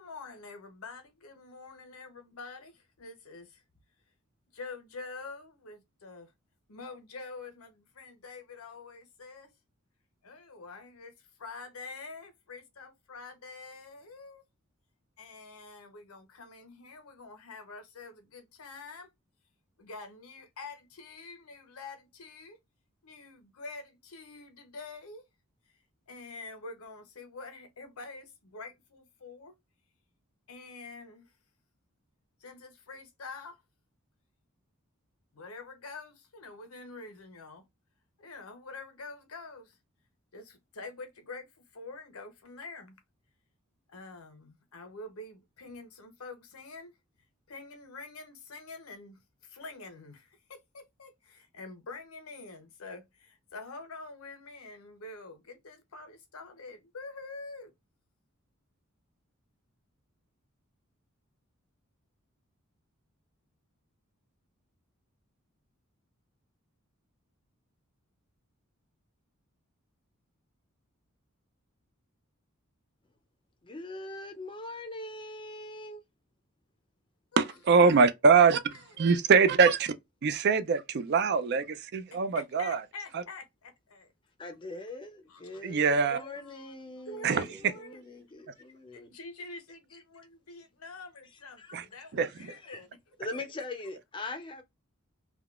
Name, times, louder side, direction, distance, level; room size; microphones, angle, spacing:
voice 1, 0.0-3.6 4.5-6.3 6.7-9.5 10.2-14.4 15.2-19.1 19.8-22.6 23.0-25.2 26.1-29.5 30.5-31.3 32.4-33.6 35.3-37.6 38.2-39.8 40.3-43.0 43.9-46.9 47.5-57.7 77.3-77.4 77.7-78.0 78.3-78.6 79.0-79.1 82.1-84.1 85.3-85.6 86.4-86.7 87.1-88.0 88.9-92.9, left 3 dB, 85° left, 0.8 m, -46 dB
voice 2, 73.6-76.0 77.8-78.0 84.4-89.2 89.9-90.0 91.3-92.3 92.6-92.9 93.2-94.6, left 2 dB, 25° left, 0.5 m, -42 dB
voice 3, 77.4-78.6 79.0-79.9 80.2-82.8 83.1-83.2 85.6-86.2 87.2-87.7 91.7-91.8 92.1-92.3, right 5 dB, 50° right, 0.4 m, -23 dB
3.5 x 2.3 x 2.3 m
head